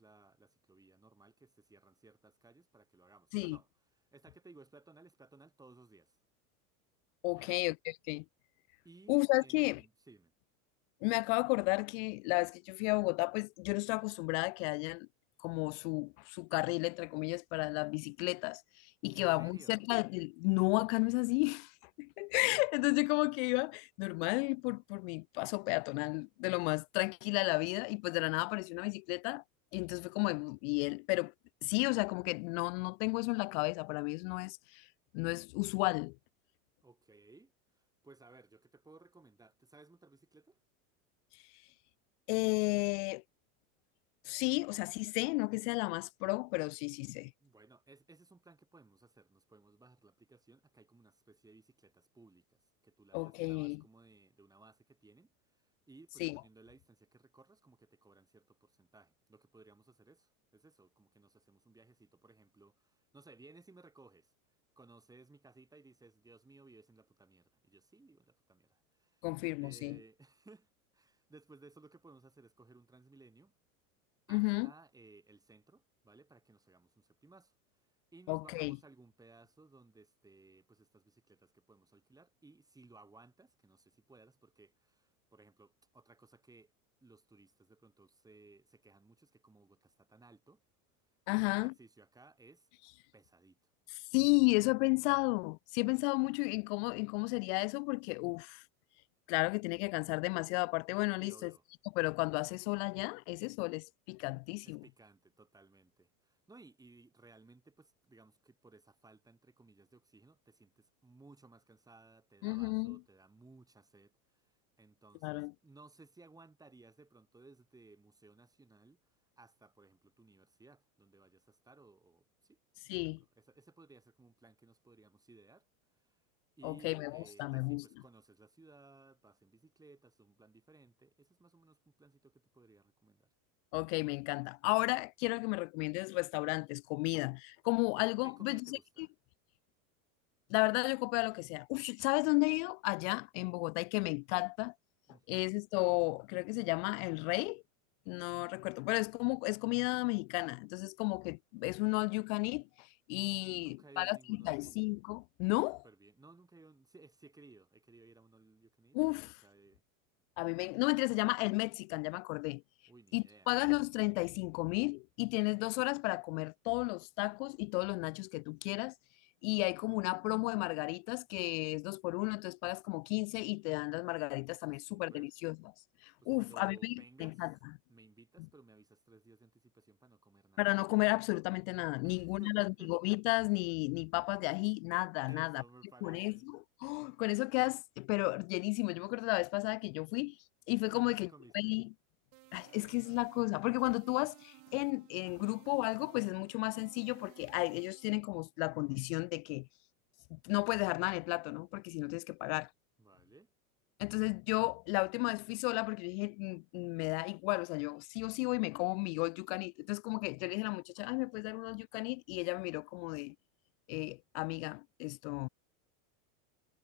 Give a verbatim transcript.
la, la ciclovía normal, que se cierran ciertas calles para que lo hagamos. Sí. No, esta que te digo es peatonal, es peatonal todos los días. Ok, ok, ok. Y, Uf, ¿sabes qué? eh, sí, dime. Me acabo de acordar que la vez que yo fui a Bogotá, pues yo no estoy acostumbrada a que hayan como su, su carril, entre comillas, para las bicicletas y que ¿En va muy serio? cerca del... No, acá no es así. Entonces yo como que iba normal por, por mi paso peatonal de lo más tranquila de la vida y pues de la nada apareció una bicicleta y entonces fue como, y él, pero sí, o sea, como que no, no tengo eso en la cabeza, para mí eso no es, no es usual. Ok. Pues a ver, ¿yo qué te puedo recomendar? ¿Te sabes montar bicicleta? Eh, sí, o sea, sí sé, no que sea la más pro, pero sí, sí sé. Bueno, es- ese es un plan que podemos hacer. Nos podemos bajar la aplicación. Acá hay como una especie de bicicletas públicas, que tú las Ok, desgrabas como de, de una base que tienen y pues sí, dependiendo de la distancia que recorras, como que te cobran cierto porcentaje. Lo que podríamos hacer es, es eso, como que nos hacemos un viajecito, por ejemplo, no sé, vienes y me recoges, conoces mi casita y dices, Dios mío, vives en la puta mierda. Y yo sí, vivo en la puta mierda. confirmo, sí. Eh, Después de eso lo que podemos hacer es coger un Transmilenio Ujú, hasta eh, el centro, ¿vale? Para que nos hagamos un septimazo. Y nos ok, bajamos a algún pedazo donde esté, pues estas bicicletas que podemos alquilar. Y si lo aguantas, que no sé si puedas, porque, por ejemplo, otra cosa que los turistas de pronto se, se quejan mucho es que como Bogotá está tan alto, hacer ajá. ejercicio acá es pesadito. Sí, eso he pensado. Sí he pensado mucho en cómo, en cómo sería eso, porque, uff, claro que tiene que cansar demasiado. Aparte, bueno, Muy listo, es duro. rico, pero cuando hace sol allá, ese sol es Es picantísimo. picante, totalmente. No, y, y realmente, pues, digamos que por esa falta, entre comillas, de oxígeno, te sientes mucho más cansada, te da vaso, Ujú, te da mucha sed. Entonces, claro. no sé si aguantarías de pronto desde Museo Nacional hasta, por ejemplo, tu universidad, donde vayas a estar, o, o- sí, Sí, ese, ese podría ser como un plan que nos podríamos idear. ok, Y me gusta, eh, me así, pues, gusta. conoces la ciudad, vas en bicicleta, es un plan diferente. Ese es más o menos un plancito que te podría recomendar. Ok, me encanta. Ahora quiero que me recomiendes restaurantes, comida, como ¿Qué algo, pues, comida yo te sé gusta? que la verdad yo copio lo que sea. Uf, ¿sabes dónde he ido? Allá en Bogotá y que me encanta. Ujú. Es esto, creo que se llama El Rey, no recuerdo, pero es como, es comida mexicana. Entonces como que es un all you can eat y Nunca he ido a pagas ninguno treinta de y esos. cinco. ¿No? Súper bien. No, nunca he ido. Sí, sí he querido. He querido ir a uno all you can eat, pero Uf, nunca he. a mí me, no mentira, se llama El Mexican, ya me acordé. Uy, ni Y tú idea. pagas los treinta y cinco mil y tienes dos horas para comer todos los tacos y todos los nachos que tú quieras. Y hay como una promo de margaritas que es dos por uno, entonces pagas como quince y te dan las margaritas también súper Súper. deliciosas. Pues Uf, a mí cuando me, me vengas, encanta. me invitas, pero me avisas tres días de anticipación para no comer nada. Para no comer absolutamente nada, ninguna de las ni gomitas, ni, ni papas de ají, nada, nada. Eso me Porque con parece. eso, ¡oh! Con eso quedas, pero llenísimo. Yo me acuerdo la vez pasada que yo fui y fue como de ¿Cuántos que te yo comiste? pedí. Ay, es que es la cosa, porque cuando tú vas en, en grupo o algo, pues es mucho más sencillo porque hay- ellos tienen como la condición de que no puedes dejar nada en el plato, ¿no? Porque si no tienes que pagar. Vale. Entonces yo la última vez fui sola porque yo dije, "Mm, mm, me da igual, o sea, yo sí o sí voy y me como mi all you can eat". Entonces como que yo le dije a la muchacha, ay, ¿me puedes dar un all you can eat? Y ella me miró como de, eh, amiga, esto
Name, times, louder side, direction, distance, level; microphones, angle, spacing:
voice 1, 0.0-3.7 4.1-6.2 7.3-7.6 8.8-10.3 19.1-19.8 36.8-40.6 47.4-64.3 64.8-69.3 69.6-73.5 74.3-77.5 78.1-86.7 87.0-90.6 91.3-92.7 93.1-93.6 101.2-101.6 104.6-114.5 114.8-119.0 119.4-122.6 122.9-125.7 126.0-126.2 126.6-133.3 138.2-139.1 145.1-145.5 153.5-154.8 155.8-159.8 162.9-163.5 174.6-175.3 176.2-177.4 177.9-180.6 182.0-182.9 185.3-186.5 190.9-191.8 203.0-203.5, right 3 dB, 10° right, 4.9 m, -60 dB
voice 2, 7.2-8.2 9.1-9.8 11.0-15.1 15.4-18.6 19.0-21.7 22.0-29.4 29.7-31.3 31.6-34.8 35.1-36.1 42.3-43.2 44.3-47.3 53.1-53.8 56.2-56.4 69.2-70.0 74.3-74.7 78.3-78.8 91.3-91.7 94.1-98.6 99.3-101.5 102.0-104.8 112.4-113.0 115.2-115.5 122.9-123.2 126.6-127.8 133.7-139.1 140.5-144.7 145.3-147.6 148.1-154.2 154.4-155.8 158.9-159.3 160.4-162.6 163.1-168.9 169.4-175.6 176.0-177.5 180.6-185.6 186.0-190.3 190.7-191.3 191.5-191.9 192.5-199.7 200.3-202.7 204.0-213.3 213.9-215.5, left 33 dB, 50° left, 0.8 m, -33 dB
sound 1, 192.3-198.1, right 25 dB, 50° right, 4.3 m, -59 dB
supercardioid pair, 140°, 44 cm